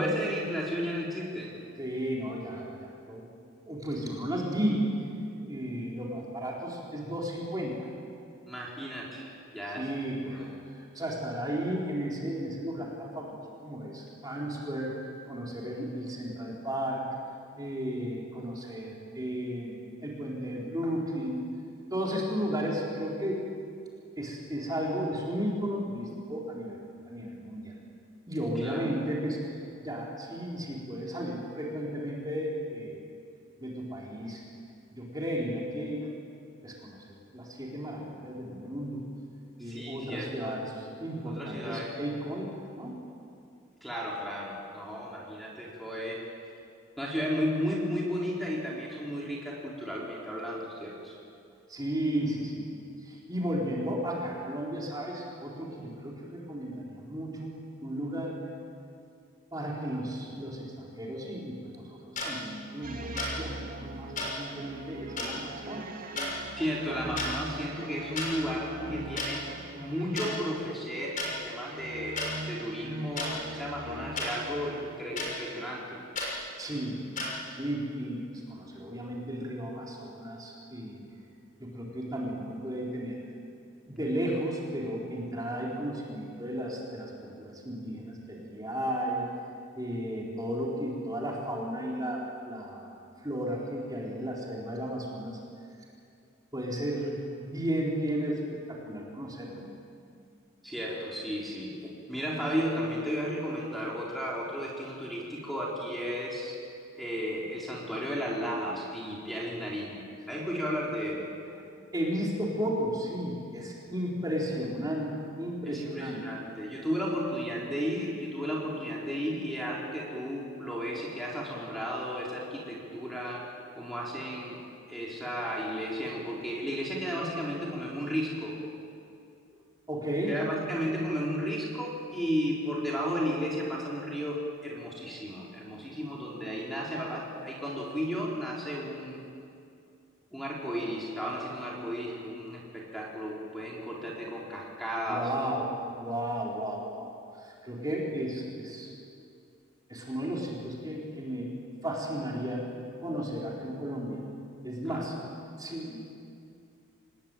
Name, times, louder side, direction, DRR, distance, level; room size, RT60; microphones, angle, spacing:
voice 1, 0.0-1.5 8.4-9.9 28.6-28.9 39.6-40.6 41.3-41.9 43.8-46.2 47.0-51.2 66.6-69.5 69.7-72.2 72.5-76.0 99.5-99.6 100.6-106.6 106.9-111.3 115.6-123.4 123.7-124.6 124.9-128.6 130.3-139.2 140.3-145.5 154.9-155.1, equal, ahead, -5 dB, 4.0 m, -34 dB
voice 2, 1.8-3.3 3.7-4.8 5.4-7.9 9.7-15.0 15.3-17.0 17.6-19.8 20.0-21.4 21.9-23.4 24.2-26.8 27.1-27.7 28.3-33.0 33.6-34.4 34.9-36.1 36.6-37.0 37.3-39.0 39.6-42.5 42.7-43.0 51.7-52.6 53.0-57.5 57.8-58.4 59.5-65.9 76.6-81.0 81.6-83.2 83.9-87.1 87.4-89.3 89.7-92.9 93.2-95.4 96.5-99.5 111.9-115.1 115.4-116.2 129.9-130.3 145.1-145.7 146.0-147.1 147.4-148.9 149.9-151.5 151.8-152.7 153.0-154.2 154.6-155.1 155.6-156.0, equal, 20° right, -3 dB, 4.3 m, -34 dB
sound 1, 62.2-62.3 63.2-63.3 64.2-64.3 65.2-65.3 66.2-66.3 67.0-67.3 68.2-68.3 69.2-69.3 70.2-70.3 71.2-71.3 72.2-72.3 73.2-73.3 74.2-74.3 75.2-75.3 76.2-76.3 77.2-77.3, left 2 dB, 40° left, 6.1 m, -32 dB
sound 2, 62.8-75.4, right 2 dB, 45° right, 2.0 m, -42 dB
26.0 x 20.5 x 9.2 m, 2.4 s
head